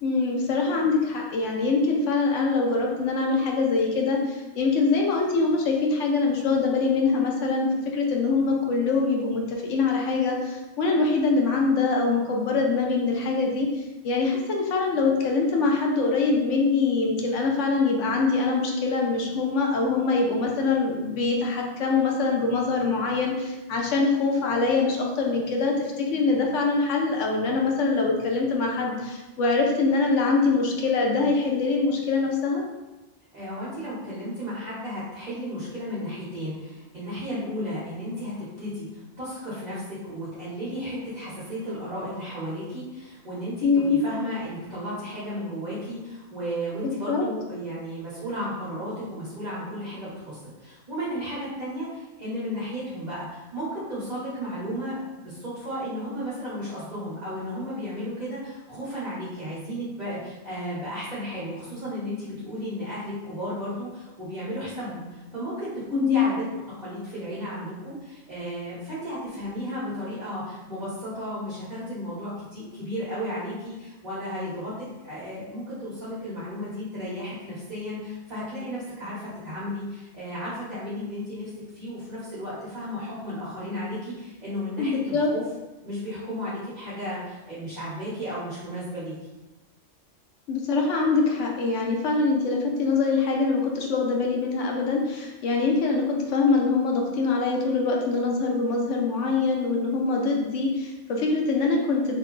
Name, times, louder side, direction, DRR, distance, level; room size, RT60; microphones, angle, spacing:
voice 1, 0.0-32.6 43.6-44.0 46.8-47.2 65.9-66.2 84.8-85.3 90.5-102.2, left 4 dB, 80° left, 0 dB, 0.9 m, -24 dB
voice 2, 33.3-66.4 66.8-74.7 75.0-81.5 81.7-85.4 85.8-89.1, equal, 35° right, -11 dB, 1.0 m, -34 dB
3.0 x 2.2 x 3.7 m, 1.1 s
omnidirectional pair, 1.3 m